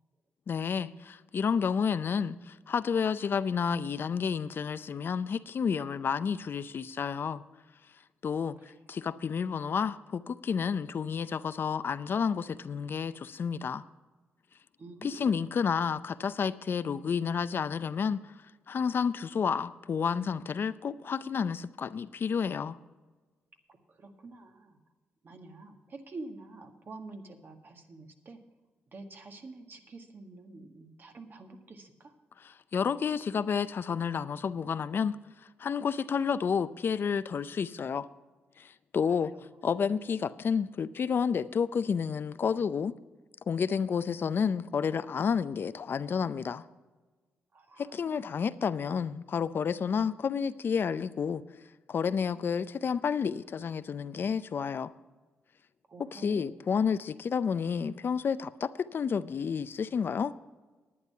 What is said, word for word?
네, 이런 경우에는 하드웨어 지갑이나 이 단계 인증을 쓰면 해킹 위험을 많이 줄일 수 있어요. 또 지갑 비밀번호와 복구키는 종이에 적어서 안전한 곳에 두는 게 좋습니다. 피싱 음, 링크나 가짜 사이트에 로그인을 하지 않으려면 항상 주소와 보안 상태를 꼭 확인하는 습관이 필요해요. 그렇구나. 만약 해킹이나 보안 문제가 발생했을 때 내 자신을 지킬 수 있는 다른 방법도 있을까? 여러 개의 지갑에 자산을 나눠서 보관하면 한 곳이 털려도 피해를 덜 수 있어요. 또 그래. 업앤피 같은 불필요한 네트워크 기능은 꺼두고 공개된 곳에서는 거래를 안 하는 게 더 안전합니다. 해킹을 당했다면 바로 거래소나 커뮤니티에 알리고 거래 내역을 최대한 빨리 저장해 두는 게 좋아요. 혹시 오호. 보안을 지키다 보니 평소에 답답했던 적이 있으신가요?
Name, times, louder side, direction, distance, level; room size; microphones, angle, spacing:
voice 1, 0.5-7.4 8.2-8.6 8.9-13.8 15.0-18.2 18.7-22.8 32.4-35.2 35.6-38.1 38.6-39.3 39.6-42.9 43.5-46.6 47.8-51.4 51.9-54.9 56.1-60.3, left 6 dB, 55° left, 0.5 m, -30 dB
voice 2, 14.8-15.4 23.7-24.8 25.2-28.4 28.9-32.1 39.1-39.6 47.5-48.3 55.9-56.6, right 3 dB, 50° right, 1.7 m, -48 dB
11.0 x 9.4 x 5.7 m
cardioid pair, 65°, 4 cm